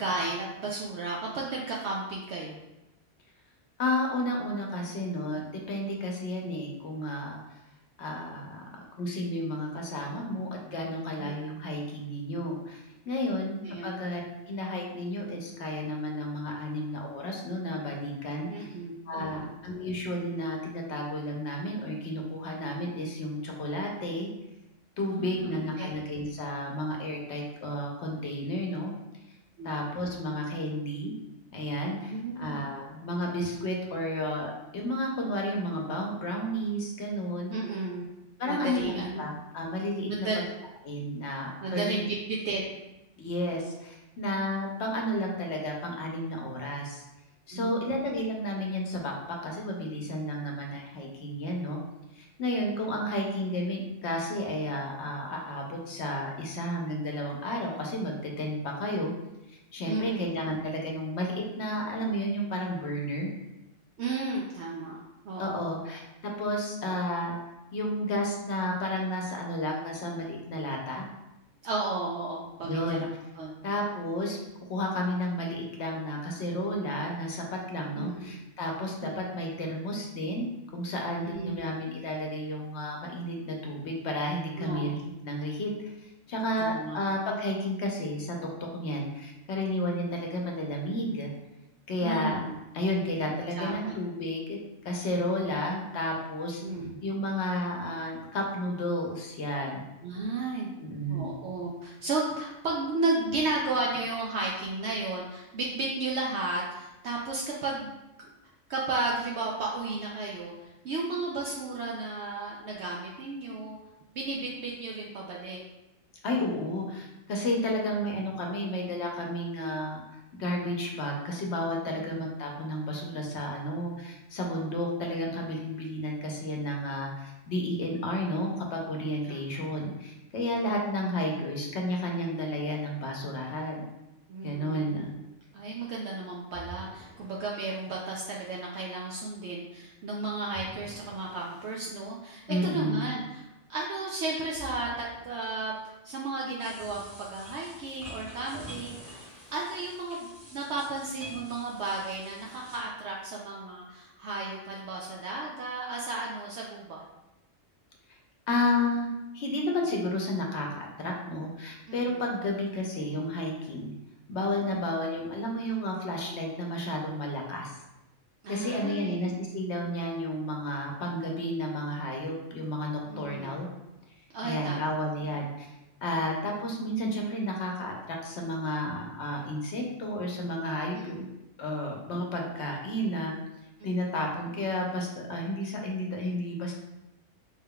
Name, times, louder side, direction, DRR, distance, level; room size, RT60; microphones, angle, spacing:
voice 1, 0.0-2.6 11.2-11.3 13.6-13.9 18.5-19.5 25.0-25.9 29.6-29.7 32.0-32.5 37.5-38.0 38.4-39.2 40.1-40.5 41.6-42.8 47.5-48.0 59.8-60.3 64.0-65.0 65.2-65.6 71.6-73.1 73.4-73.6 77.9-78.3 79.0-79.2 81.2-81.8 84.6-84.9 86.6-87.0 92.0-92.6 93.5-94.0 95.4-95.6 96.6-97.0 100.0-100.7 101.1-108.3 108.7-113.8 114.1-115.6 117.5-117.6 121.9-122.2 129.3-129.4 134.3-135.1 135.5-143.4 143.7-157.0 161.9-162.2 164.6-164.8 168.4-169.2 173.1-173.6 174.3-174.9 176.1-176.2 180.9-181.3 183.8-183.9, right 3 dB, 70° right, -3 dB, 0.8 m, -34 dB
voice 2, 3.8-7.4 8.0-8.6 9.0-14.2 14.5-18.7 19.1-24.3 25.0-28.9 29.6-31.1 31.5-32.1 32.4-37.5 38.4-40.3 40.8-42.0 43.2-47.0 47.5-51.8 52.1-59.1 59.5-63.3 65.4-67.3 67.7-71.1 72.7-73.0 73.6-74.4 74.7-80.5 80.7-85.0 85.2-85.7 86.0-88.4 88.7-91.3 91.9-92.4 92.7-94.6 94.8-96.6 97.0-99.8 100.8-101.3 116.2-120.0 120.4-133.9 134.4-135.1 142.5-143.0 158.1-158.2 158.5-163.9 164.3-167.8 168.5-173.7 174.4-175.7 176.0-181.2 181.6-183.3 183.8-186.8, left 1 dB, 65° left, 1 dB, 0.9 m, -32 dB
sound 1, 136.5-138.0 140.5-142.0 144.5-145.9 148.5-150.1, equal, 45° left, 0.5 m, -49 dB
sound 2, 146.6-152.8, equal, 20° right, 1.1 m, -47 dB
4.5 x 3.6 x 2.2 m, 0.96 s
omnidirectional pair, 1.3 m